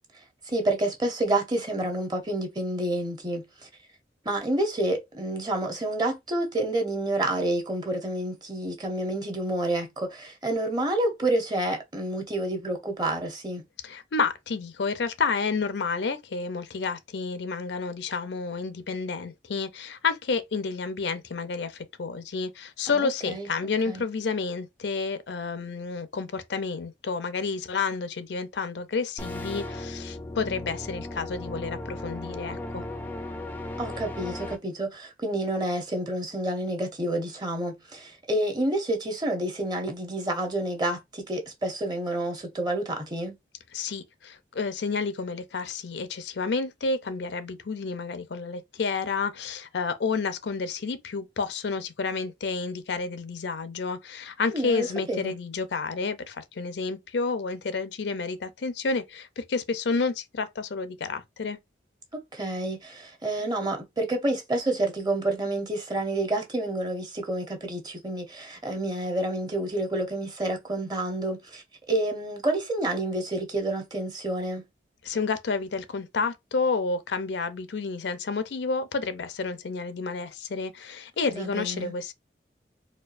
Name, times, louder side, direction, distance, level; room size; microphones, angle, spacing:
voice 1, 0.4-3.7 4.2-13.6 22.9-23.5 23.9-24.0 33.8-43.3 54.5-55.3 62.1-74.6 81.3-81.9, right 1 dB, 25° right, 0.8 m, -29 dB
voice 2, 13.8-32.8 43.7-61.6 75.0-82.1, left 4 dB, 80° left, 0.5 m, -30 dB
sound 1, 29.2-34.6, left 1 dB, 10° left, 0.4 m, -36 dB
4.3 x 2.3 x 2.4 m
head